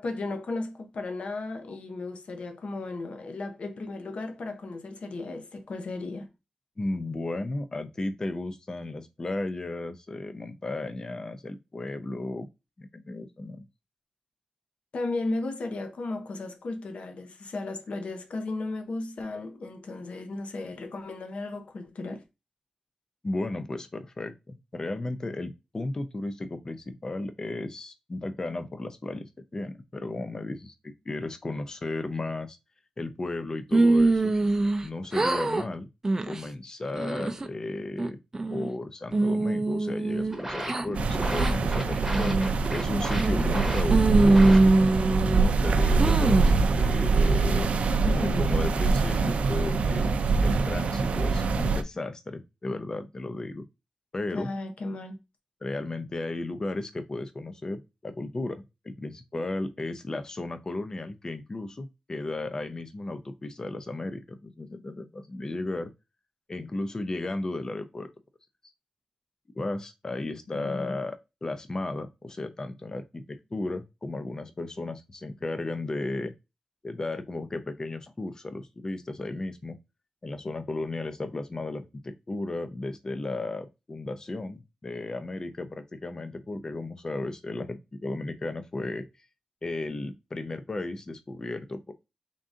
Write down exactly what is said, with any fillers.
Pues yo no conozco para nada y me gustaría como, bueno, el, el primer lugar para conocer sería este. ¿Cuál sería? Mm, Bueno, ¿a ti te gustan las playas, eh, montañas, el pueblo? ¿Qué te gusta más? También me gustaría como cosas culturales, o sea, las playas casi no me gustan, entonces, no sé, recomiéndame algo cultural. Bueno, pues perfecto. Realmente el punto turístico principal es Punta Cana por las playas que tiene, pero como me dices que quieres conocer más el pueblo y todo eso, Mm. no sería mal Mm. comenzar eh, por Santo Domingo, o sea, llegas Mm. por el aeropuerto, se puede comenzar por Punta Cana, que es un sitio muy caótico, Mm. como te digo, eh, muy como de principio, porque el tránsito es un desastre, de verdad te lo digo. Pero Ay, qué mal. realmente hay lugares que puedes conocer la cultura. El principal es la zona colonial, que incluso queda ahí mismo en la autopista de las Américas. Entonces se te hace fácil de llegar, e incluso llegando del aeropuerto, por así decirlo. Vas, ahí está plasmada, o sea, tanto en la arquitectura como algunas personas que se encargan de, de dar como que pequeños tours a los turistas ahí mismo. En la zona colonial está plasmada la arquitectura desde la fundación de América prácticamente, porque como sabes, eh, la República Dominicana fue el primer país descubierto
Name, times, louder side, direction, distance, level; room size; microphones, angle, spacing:
voice 1, 0.0-6.3 14.9-22.2 48.0-48.5 54.3-55.2 70.5-71.0, left 2 dB, 65° left, 0.8 m, -35 dB
voice 2, 6.8-12.5 12.8-13.7 23.2-32.6 33.0-34.3 34.8-35.9 36.3-38.2 38.5-44.8 45.5-47.7 48.1-50.1 50.4-53.6 54.1-54.5 55.6-65.9 66.5-68.1 69.5-76.3 76.8-79.8 80.2-89.0 89.6-91.9, left 2 dB, 30° left, 0.5 m, -34 dB
sound 1, 33.7-34.9 35.1-35.6 36.0-36.4 36.9-37.5 38.0-38.7 39.1-40.9 41.4-41.5 42.1-42.5 43.1-43.6 43.9-45.5 46.0-46.6, right 2 dB, 25° right, 0.4 m, -23 dB
sound 2, 40.1-45.1, right 1 dB, 10° right, 0.9 m, -35 dB
sound 3, 40.9-51.8, right 4 dB, 90° right, 0.4 m, -24 dB
3.7 x 2.6 x 3.6 m
wide cardioid pair, 140°, 2 cm